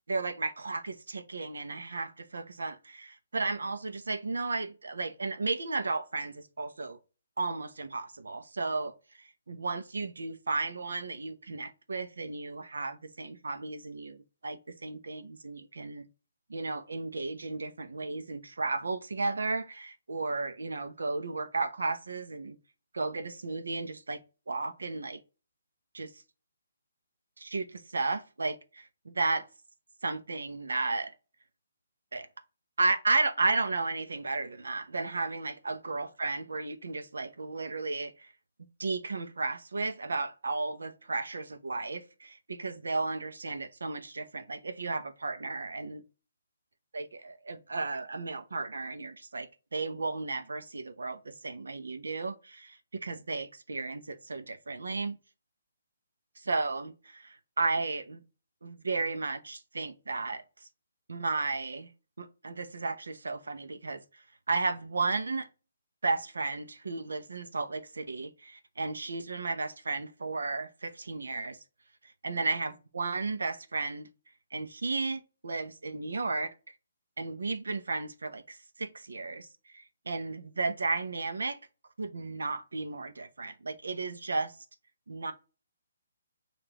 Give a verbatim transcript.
They're like, "My clock is ticking, and I have to focus on" but I'm also just like, "No, I" like and making adult friends is also almost impossible, so once you do find one that you connect with and you have the same hobbies and you like the same things and you can, you know, engage in different ways and travel together or, you know, go to workout classes and go get a smoothie and just like walk and like just shoot the stuff, like that's something that eh, I I don't I don't know anything better than that, than having like a girlfriend where you can just like literally decompress with about all the pressures of life because they'll understand it so much different. Like if you have a partner and like a, a, a male partner and you're just like they will never see the world the same way you do because they experience it so differently. So I very much think that my m- this is actually so funny because I have one best friend who lives in Salt Lake City and she's been my best friend for fifteen years. And then I have one best friend and he lives in New York and we've been friends for like six years. And the dynamic could not be more different. Like it is just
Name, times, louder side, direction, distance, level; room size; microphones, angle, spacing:
voice 1, 0.1-7.0 7.4-16.1 16.5-22.6 22.9-24.2 24.5-25.2 25.9-26.1 27.4-29.5 30.0-31.1 32.1-32.3 32.8-38.3 38.8-46.0 46.9-55.2 56.4-58.2 58.6-60.7 61.1-61.9 62.2-64.0 64.5-65.5 66.0-71.6 72.2-74.1 74.5-76.5 77.2-81.6 82.0-84.6 85.1-85.3, right 3 dB, 90° right, 0.8 m, -34 dB
6.8 x 2.5 x 3.0 m
hypercardioid pair, 165°, 0 cm